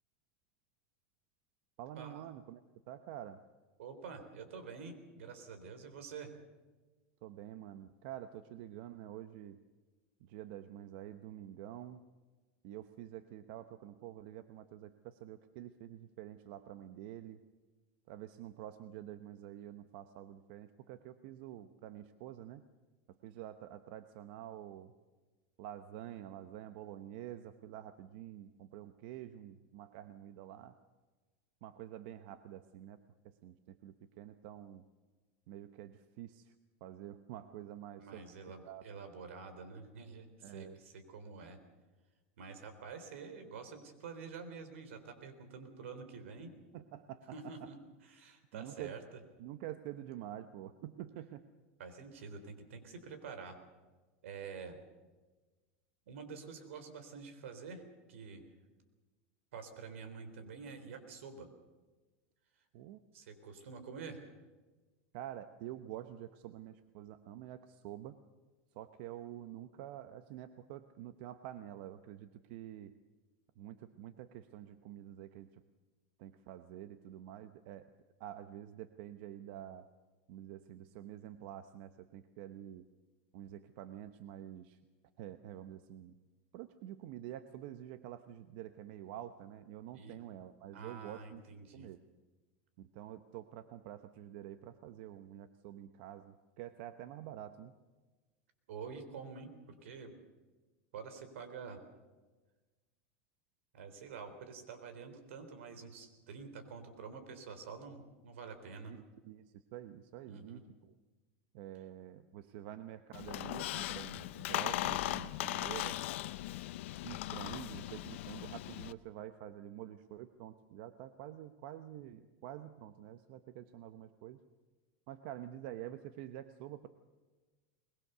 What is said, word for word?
Fala, meu Fala. mano, como é que tu tá, cara? Opa, eu tô bem, graças a Deus. E você? Tô bem, mano. Cara, tô te ligando, né? Hoje, Dia das Mães aí, domingão. E eu fiz aqui, tava procurando, pô, vou ligar pro Matheus aqui pra saber o que que ele fez de diferente lá pra mãe dele, pra ver se no próximo Dia das Mães aí eu não faço algo diferente, porque aqui eu fiz o, pra minha esposa, né? Eu fiz a, tra- a tradicional lasanha, lasanha bolonhesa, fui lá rapidinho, comprei um queijo, uma carne moída lá. Uma coisa bem rápida assim, né? Porque assim, a gente tem filho pequeno, então meio que é difícil fazer uma coisa mais Mais ela- sofisticada. elaborada, né? Sei, É, sei como é. Mas, rapaz, você gosta de se planejar mesmo, hein? Já tá perguntando pro ano que vem? mas Tá nunca é, certo. nunca é cedo demais, pô. Faz sentido, tem que, tem que se preparar. É, uma das coisas que eu gosto bastante de fazer, que faço para minha mãe também, é yakisoba. Pô, Você costuma comer? cara, eu gosto de yakisoba, minha esposa ama yakisoba, só que eu nunca, assim, né? Porque eu não tenho uma panela. Eu acredito que muita, muita questão de comidas aí que a gente tem que fazer e tudo mais, é, a- às vezes depende aí da, vamos dizer assim, do seu mise en place, né? Você tem que ter ali uns equipamentos mais, é, é, vamos dizer assim, para o tipo de comida. E yakisoba exige aquela frigideira que é meio alta, né? E eu não tenho E... ela, mas eu Ah, gosto muito de entendi. comer. Então eu tô para comprar essa frigideira aí para fazer um yakisoba em casa, que é até mais barato, né? Ou e como, hein? Porque fora você paga. É, sei lá, o preço está variando tanto, mas uns trinta conto para uma pessoa só não, não vale a pena. Isso, isso, isso aí, isso aí. E, tipo, é, você vai no mercado ali, compra um brócolis, uma cenoura, um frango, você tem frango, rapidinho você vai e faz ali molho show e pronto. Já tá quase, quase, quase pronto, né? Você vai ter que adicionar algumas coisas. Mas, cara, me diz aí, aí você fez yakisoba pra...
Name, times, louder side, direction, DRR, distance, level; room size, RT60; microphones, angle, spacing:
voice 1, 1.8-2.6 2.9-3.4 7.2-9.6 10.2-12.1 12.6-17.4 18.1-22.6 23.1-24.9 25.6-30.8 31.6-34.8 35.5-36.5 36.8-38.3 38.6-38.8 40.4-40.8 46.7-47.7 48.5-48.9 49.4-51.4 62.7-63.0 65.1-68.2 68.7-72.9 73.6-75.6 76.2-77.9 78.2-79.9 80.3-82.9 83.3-84.8 85.2-86.2 86.5-91.4 91.7-92.0 92.8-97.7 108.8-111.0 111.5-116.0 117.0-124.4 125.1-126.9, right 12 dB, 60° right, 10 dB, 1.0 m, -48 dB
voice 2, 3.8-6.3 38.0-41.6 42.4-46.5 47.3-47.8 48.1-49.0 51.8-53.6 54.2-54.8 56.1-57.8 58.1-58.5 59.5-61.5 63.1-64.3 89.9-90.2 90.7-91.9 98.7-100.2 100.9-101.8 103.7-109.0 110.3-110.6, right 5 dB, 90° right, 9 dB, 3.8 m, -48 dB
Squeak, 113.1-118.9, left 15 dB, 75° left, 0.8 m, -38 dB
22.0 x 21.0 x 6.9 m, 1.2 s
supercardioid pair, 140°, 7 cm